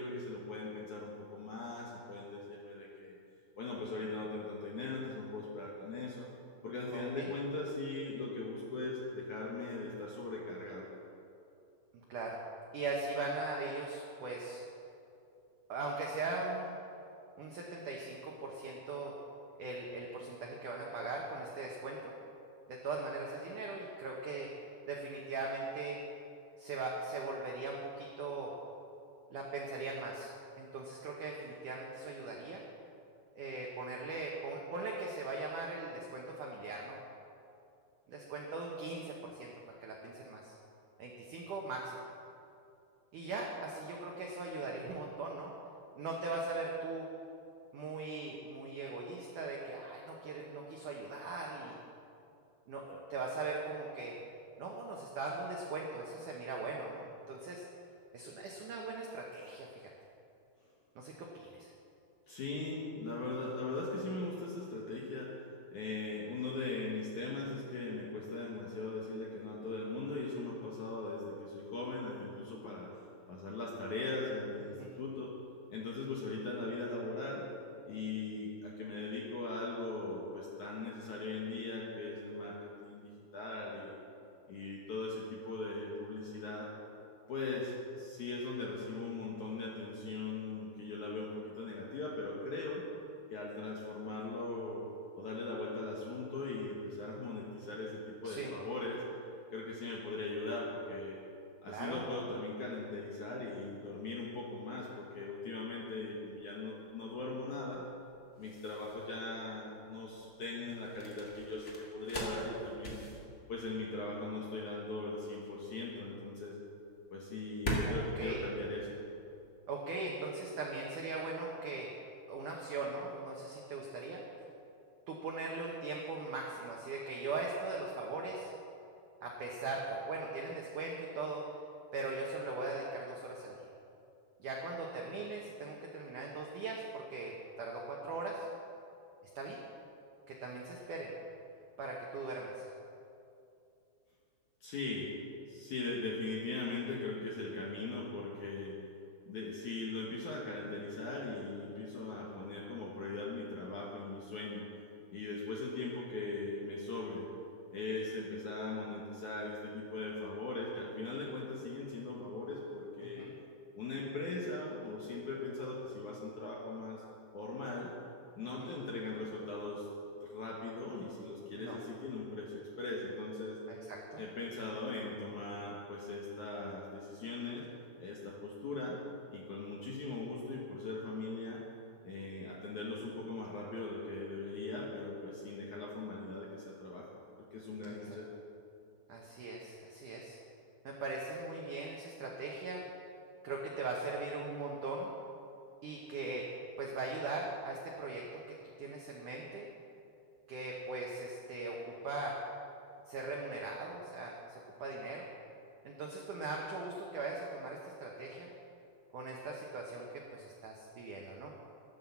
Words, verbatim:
Creo que se lo pueden pensar un poco más, pueden decirle de que, bueno, pues ahorita no tengo tanto dinero, entonces no puedo esperar con eso. Porque al final de cuentas sí, lo que busco es dejarme de estar sobrecargado. Claro, y así van a ellos, pues, aunque sea un setenta y cinco por ciento el, el porcentaje que van a pagar con este descuento, de todas maneras es dinero y creo que definitivamente se, va, se volvería un poquito, la pensarían más. Entonces creo que definitivamente eso ayudaría. Eh, ponerle, pon, ponle que se va a llamar el descuento familiar, ¿no? Descuento de un quince por ciento para que la piensen más, veinticinco máximo. Y ya, así yo creo que eso ayudaría un montón, ¿no? No te vas a ver tú muy, muy egoísta de que, ay, no, quiere, no quiso ayudar y no, te vas a ver como que, no, nos está dando un descuento, eso se mira bueno, ¿no? Entonces, es una, es una buena estrategia, fíjate. No sé qué opinas. Sí, la verdad, la verdad es que sí me gusta esta estrategia. Eh, uno de mis temas es que me cuesta demasiado decirle que no a todo el mundo y eso me ha pasado desde que soy joven, incluso para pasar las tareas en el instituto. Entonces pues ahorita en la vida laboral y a que me dedico a algo pues tan necesario hoy en día que es el marketing digital y, y todo ese tipo de publicidad, pues sí es donde recibo un montón de atención que yo la veo un poquito negativa, pero creo que al transformarlo o darle la vuelta al asunto y empezar a monetizar ese tipo de sí. favores, creo que sí me podría ayudar, porque así claro. lo puedo también calendarizar y dormir un poco más, porque últimamente ya no, no duermo nada, mis trabajos ya no tienen la calidad que yo sí que podría dar y también pues en mi trabajo no estoy dando el cien por ciento, entonces pues sí, creo que quiero cambiar eso. Ok, entonces también sería bueno que, una opción, ¿no? No sé si te gustaría, tú ponerle un tiempo máximo, así de que yo a esto de los favores, a pesar, bueno, tienen descuento y todo, pero yo solo voy a dedicar dos horas al día. Ya cuando termine, si tengo que terminar en dos días, porque tardó cuatro horas, está bien, que también se espere para que tú duermas. Sí, sí, definitivamente creo que es el camino, porque de, si lo empiezo a caracterizar y empiezo a poner como prioridad mi trabajo y mi sueño, y después el tiempo que me sobre es empezar a monetizar este tipo de favores, que al final de cuentas siguen siendo favores, porque una empresa, o siempre he pensado que si vas a un trabajo más formal, no te entregan resultados rápido y si los quieres no. así tiene un precio express. Entonces Exacto. he pensado en tomar pues estas decisiones, esta postura, y con muchísimo gusto y por ser familia eh, atenderlos un poco más rápido de lo que debería, pero pues sin dejar la formalidad de que sea trabajo, porque es un gran consejo. Así es, así es. Me parece muy bien esa estrategia, creo que te va a servir un montón y que pues va a ayudar a este proyecto que tú tienes en mente, que pues este, ocupa ser remunerado, o sea, se ocupa dinero. Entonces pues me da mucho gusto que vayas a tomar esta estrategia con esta situación que pues estás viviendo, ¿no?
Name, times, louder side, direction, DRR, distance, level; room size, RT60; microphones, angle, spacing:
voice 1, 0.0-3.2 3.6-6.3 6.6-10.9 62.3-65.3 65.7-72.9 73.3-75.3 75.7-77.4 77.9-82.5 82.8-83.9 84.5-86.7 87.3-92.8 93.3-94.9 95.2-99.0 99.5-101.2 101.6-107.8 108.4-113.0 113.5-116.5 117.1-119.0 144.6-145.1 145.5-148.8 149.3-154.7 155.1-157.3 157.7-163.2 163.7-167.0 167.3-167.9 168.3-169.9 170.2-173.6 174.2-177.7 178.0-179.0 179.3-181.6 182.0-187.1 187.5-188.3, left 3 dB, 60° left, -4 dB, 2.1 m, -40 dB
voice 2, 6.9-7.3 11.9-12.4 12.7-14.6 15.7-16.8 17.4-19.2 19.6-22.1 22.7-24.5 24.9-26.0 26.6-28.5 29.3-32.6 33.4-37.0 38.1-39.5 39.8-40.6 41.0-42.0 43.1-45.5 46.0-47.1 47.7-51.8 52.7-54.2 54.6-57.7 58.1-59.9 61.0-61.7 74.6-75.0 98.2-98.5 101.7-102.1 117.9-118.4 119.7-121.9 122.3-124.2 125.1-128.5 129.2-131.4 131.9-133.7 134.4-138.5 139.4-139.6 140.3-141.1 141.8-142.7 163.0-163.3 168.4-168.7 171.5-171.8 173.7-174.2 188.0-188.2 189.1-190.4 190.8-192.9 193.4-195.1 195.8-196.5 196.8-199.7 200.5-202.4 203.1-205.3 205.8-208.5 209.1-211.5, right 3 dB, 75° right, -1 dB, 1.8 m, -40 dB
sound 1, 105.8-119.5, equal, 75° left, 0.6 m, -43 dB
13.0 x 10.5 x 7.1 m, 2.6 s
omnidirectional pair, 5.4 m